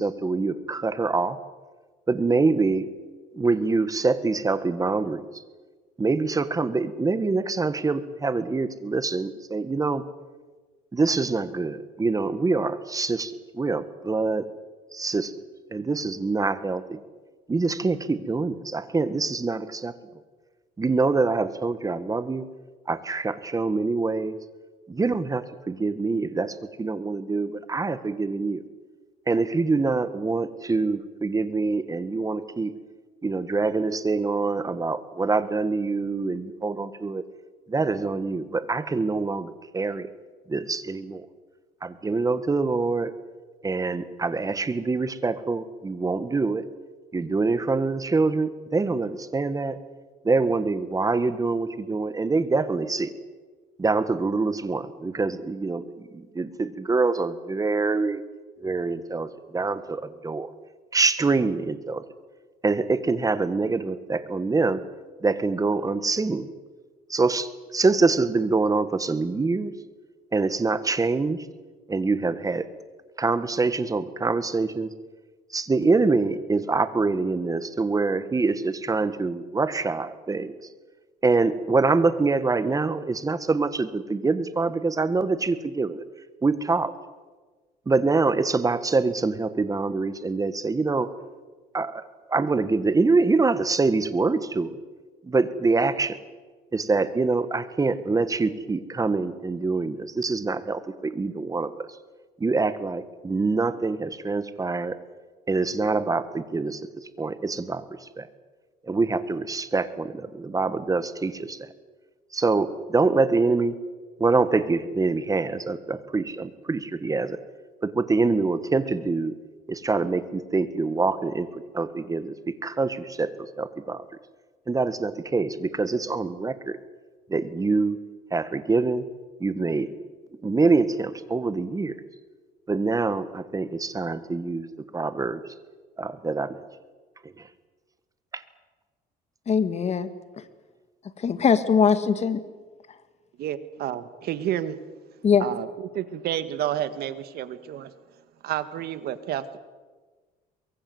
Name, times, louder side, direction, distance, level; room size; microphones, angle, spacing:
voice 1, 0.0-1.4 2.1-2.9 3.3-5.4 6.0-10.0 10.9-14.5 14.9-15.3 15.7-17.0 17.5-19.9 20.8-22.5 22.9-24.4 24.9-28.6 29.3-32.7 33.2-37.2 37.7-40.1 40.5-41.3 41.8-43.1 43.6-46.6 47.1-49.8 50.2-53.1 53.8-58.2 58.6-60.5 60.9-62.0 62.6-64.8 65.2-66.5 67.1-69.7 70.3-71.5 71.9-72.7 73.2-74.9 75.5-80.5 81.2-86.0 86.4-86.9 87.8-91.1 91.7-94.8 95.2-96.2 96.7-101.9 102.4-105.0 105.5-106.9 107.2-108.3 108.8-111.7 112.3-113.8 114.2-117.4 117.8-119.3 119.7-124.0 124.7-126.8 127.3-128.0 128.3-129.0 129.4-129.9 130.4-132.0 132.7-134.7 134.9-135.4 136.0-136.6 137.2-137.5 138.3-138.4, right 3 dB, 20° right, 1.6 m, -25 dB
voice 2, 139.5-140.1 141.2-142.4 145.2-145.5, left 6 dB, 40° left, 1.9 m, -21 dB
voice 3, 143.4-144.8 145.4-147.9 148.4-149.6, right 11 dB, 70° right, 1.7 m, -30 dB
23.0 x 23.0 x 7.9 m
cardioid pair, 110°, 17 cm